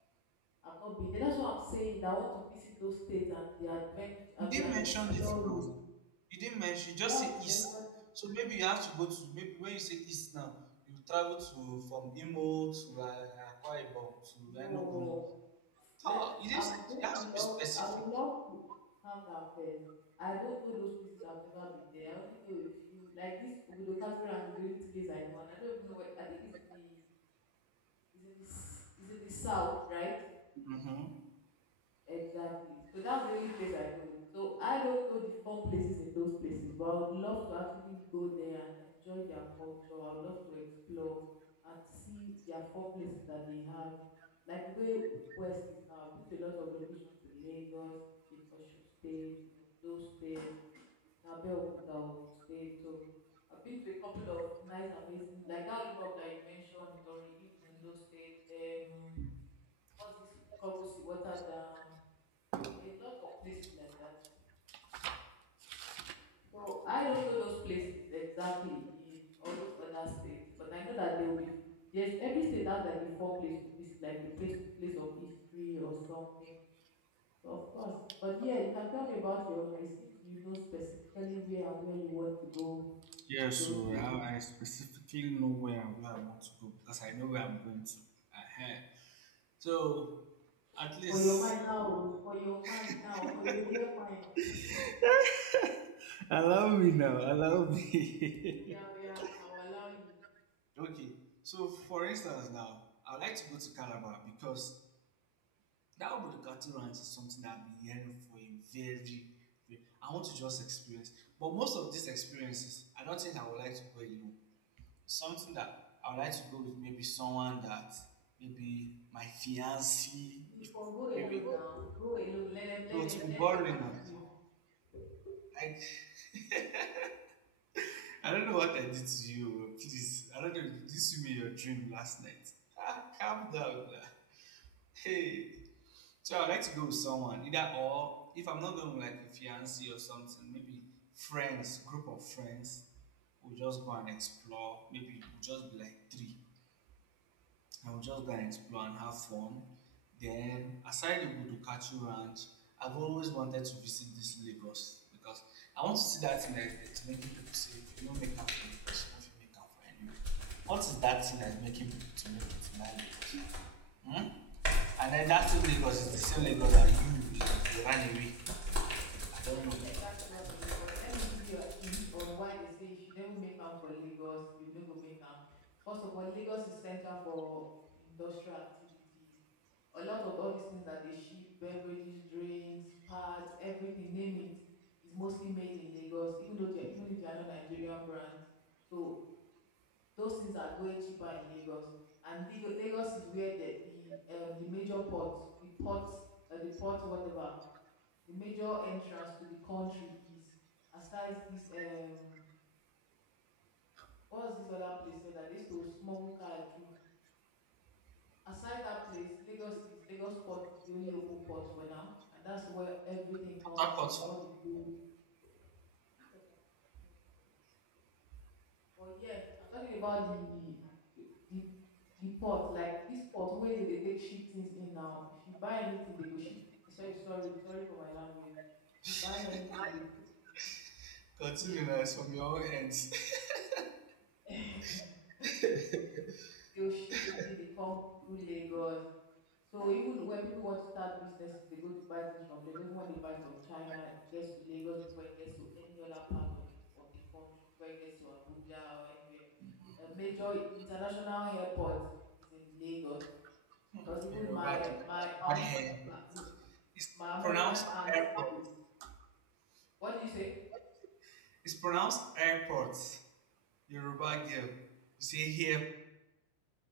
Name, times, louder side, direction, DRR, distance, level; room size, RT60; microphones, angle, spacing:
voice 1, 0.6-4.8 5.1-5.6 7.0-7.8 14.5-15.2 16.0-16.2 16.5-17.5 17.8-18.6 19.0-19.8 20.2-20.9 21.2-27.0 28.1-30.1 32.1-40.6 40.9-41.2 41.6-43.9 44.5-46.8 47.2-47.9 48.5-48.7 49.0-49.3 49.8-50.5 50.8-50.9 51.2-52.1 52.5-53.0 53.6-59.2 60.0-62.0 62.8-64.1 66.5-70.4 70.7-71.6 71.9-74.5 74.8-76.5 77.4-77.9 78.2-80.9 81.1-82.9 83.6-84.1 91.1-94.8 98.7-100.1 120.5-124.2 124.9-125.3 165.9-166.2 169.5-175.4 175.9-177.6 178.0-178.6 179.1-179.3 179.9-182.8 183.1-184.5 185.0-188.4 188.9-189.1 190.2-191.9 192.2-196.2 196.5-197.5 198.3-200.4 200.9-202.4 204.3-206.9 208.5-210.6 210.8-214.4 214.6-214.9 219.0-220.9 221.5-221.6 222.2-226.6 226.9-228.5 229.1-230.0 231.6-231.8 234.5-235.0 235.4-235.6 236.7-237.1 237.4-239.0 239.7-246.6 247.0-247.1 247.3-247.5 247.8-249.4 250.0-252.0 252.5-253.2 254.1-255.6 256.0-256.4 257.1-258.1 260.0-260.5, left 1 dB, 45° left, -8 dB, 3.6 m, -41 dB
voice 2, 4.4-5.7 6.3-7.7 8.2-10.6 10.9-15.1 16.0-17.8 30.6-31.2 59.2-59.3 62.5-62.8 64.7-65.2 65.6-66.2 83.3-88.0 88.3-89.3 89.6-90.2 90.8-91.4 92.6-93.8 94.4-98.8 99.0-99.5 100.8-101.2 101.5-104.7 106.0-109.3 109.7-114.3 115.1-118.1 118.4-120.7 121.2-121.6 122.9-124.1 125.5-127.2 127.8-132.4 132.8-134.7 135.0-135.6 135.9-140.9 141.2-142.8 143.4-146.4 147.7-149.7 150.2-152.5 152.8-160.2 160.7-163.5 164.0-164.4 164.6-168.6 169.3-170.0 170.3-170.6 183.0-183.1 201.8-201.9 204.0-204.1 213.8-214.3 216.2-216.3 219.7-219.8 229.0-230.0 230.5-234.0 234.8-235.1 235.4-236.7 237.1-237.5 243.9-244.0 249.6-250.2 253.9-254.9 255.2-256.7 257.0-257.1 257.4-258.6 259.0-259.1 261.2-263.2 263.9-264.8 265.2-265.9, right 10 dB, 90° right, 9 dB, 3.1 m, -38 dB
sound 1, 156.3-159.0 160.0-163.7 164.2-172.2, right 1 dB, 40° right, 1.1 m, -33 dB
13.5 x 6.3 x 4.8 m, 0.95 s
omnidirectional pair, 5.3 m